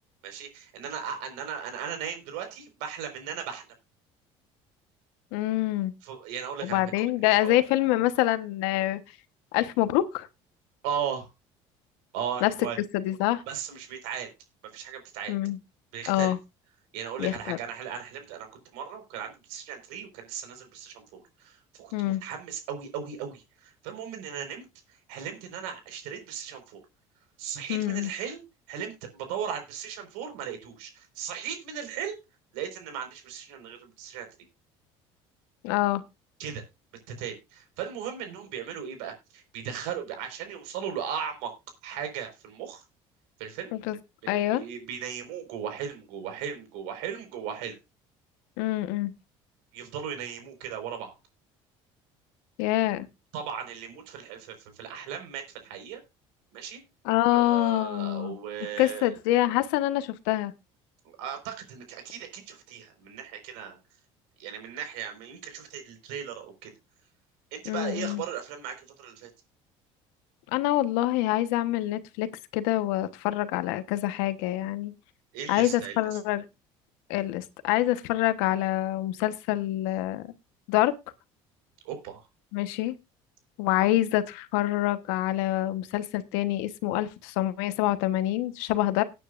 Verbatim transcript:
ماشي، ان انا ان انا انا انا نايم دلوقتي بحلم ان انا بحلم. امم. ف... يعني اقول لك على حاجه، اقول لك وبعدين ده زي اه فيلم مثلا آه، ألف مبروك. اه اه نفس و... القصة دي صح؟ بس مش بيتعاد، مفيش حاجه بتتعاد، امم. بيختلف. اه. يعني اقول لك على حاجه، بيختلف. انا حل... انا حلمت، انا كنت مره وكان عندي بلاي ستيشن تلاتة وكان لسه نازل بلاي ستيشن اربعة، فكنت امم. متحمس قوي قوي قوي. فالمهم ان انا نمت، حلمت ان انا اشتريت بلاي ستيشن اربعة. صحيت من امم. الحلم، حلمت بدور على البلاي ستيشن اربعة ما لقيتوش، صحيت من الحلم لقيت ان ما عنديش بلاي ستيشن غير البلاي ستيشن تلاتة. اه. كده بالتتالي. فالمهم انهم بيعملوا ايه بقى، بيدخلوا عشان يوصلوا لاعمق حاجه في المخ في الفيلم، بس. بي- ايوه. بي- بينيموه جوه حلم جوه حلم جوه حلم جوه حلم، امم. يفضلوا ينيموه كده ورا بعض. يا. طبعا اللي يموت في, الح... في, في, في الاحلام مات في الحقيقه. ماشي. اه، القصة واعتقد دي حاسة ان انا شفتها. انك اكيد اكيد شفتيها من ناحيه كده، يعني من ناحيه يعني يمكن شفت التريلر او كده. انت بقى ايه امم. اخبار الافلام معاك الفتره اللي فاتت؟ انا والله عايزة اعمل نتفليكس كده واتفرج على كذا حاجة يعني. ايه عايزة الليست، ايه الليست؟ اتفرج. الليست عايزة اتفرج على مسلسل دارك. اوبا. ماشي. وعايزة اتفرج على مسلسل تاني اسمه ألف وتسعمية سبعة وثمانين شبه دارك.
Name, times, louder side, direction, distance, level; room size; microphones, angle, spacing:
voice 1, 0.2-3.6 6.0-6.8 7.4-7.7 10.8-11.3 12.1-12.8 13.5-14.3 14.7-15.3 15.9-16.3 16.9-26.8 27.4-32.2 32.5-34.3 36.4-36.6 37.1-41.5 41.8-42.8 43.4-43.7 44.2-47.8 49.7-51.1 53.3-56.0 56.5-56.8 57.3-59.2 61.0-63.8 64.4-66.7 67.5-69.3 75.3-76.2 81.8-82.3, right 8 dB, 90° right, 4.6 m, -37 dB
voice 2, 5.3-5.9 6.6-9.0 9.5-10.3 12.4-12.5 12.9-13.4 15.3-15.6 16.1-16.4 17.2-17.6 21.9-22.2 27.7-28.1 35.6-36.0 43.9-44.0 44.3-44.6 48.6-49.1 52.6-53.1 57.0-58.4 58.8-60.5 67.7-68.2 70.5-74.9 75.5-76.4 77.1-80.3 80.7-80.9 82.5-82.9 83.6-89.0, left 15 dB, 90° left, 1.2 m, -26 dB
19.0 x 9.2 x 2.5 m
cardioid pair, 115°, 12 cm